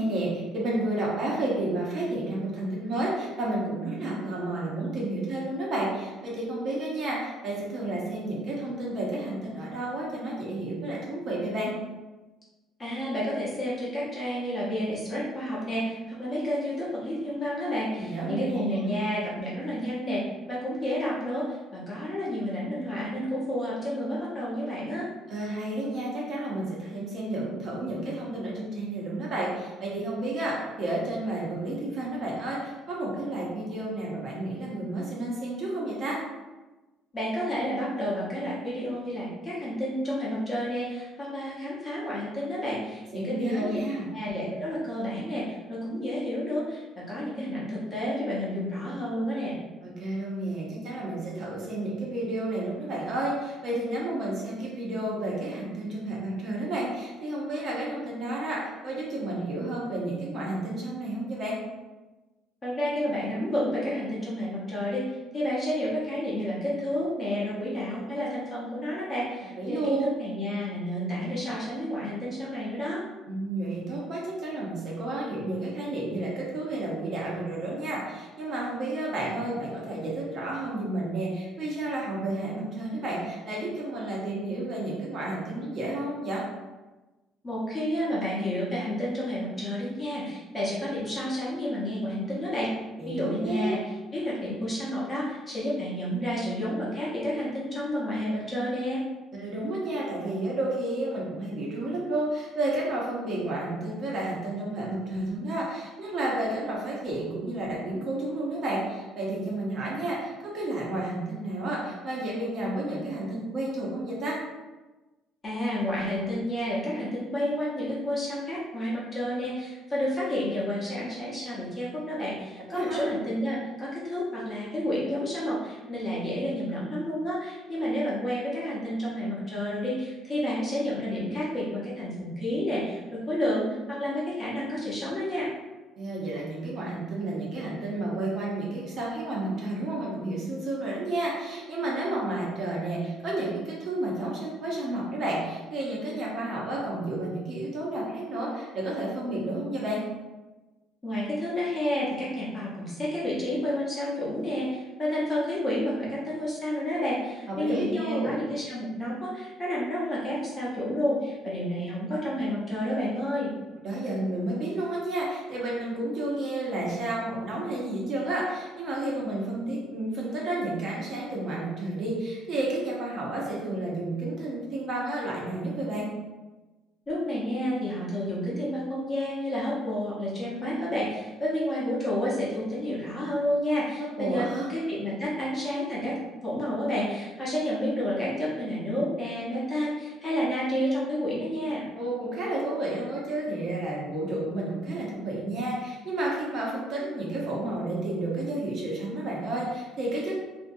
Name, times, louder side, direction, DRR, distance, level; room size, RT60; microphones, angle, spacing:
voice 1, 0.0-11.7 18.0-18.9 25.3-36.2 43.1-44.1 49.8-61.6 69.6-70.0 73.3-86.4 93.0-93.7 99.3-114.4 122.7-123.0 136.0-150.0 157.5-158.3 163.8-176.1 184.2-184.7 192.0-200.3, right 2 dB, 40° right, -4 dB, 0.7 m, -31 dB
voice 2, 12.8-25.1 37.1-43.8 44.1-46.8 47.1-49.6 62.6-65.0 65.3-73.0 87.4-92.7 93.1-93.8 94.1-99.0 115.4-133.0 133.3-135.5 151.0-163.5 177.1-184.5 184.7-186.2 186.4-191.9, equal, 20° left, -7 dB, 0.9 m, -30 dB
2.8 x 2.6 x 2.6 m, 1.2 s
cardioid pair, 170°, 0 cm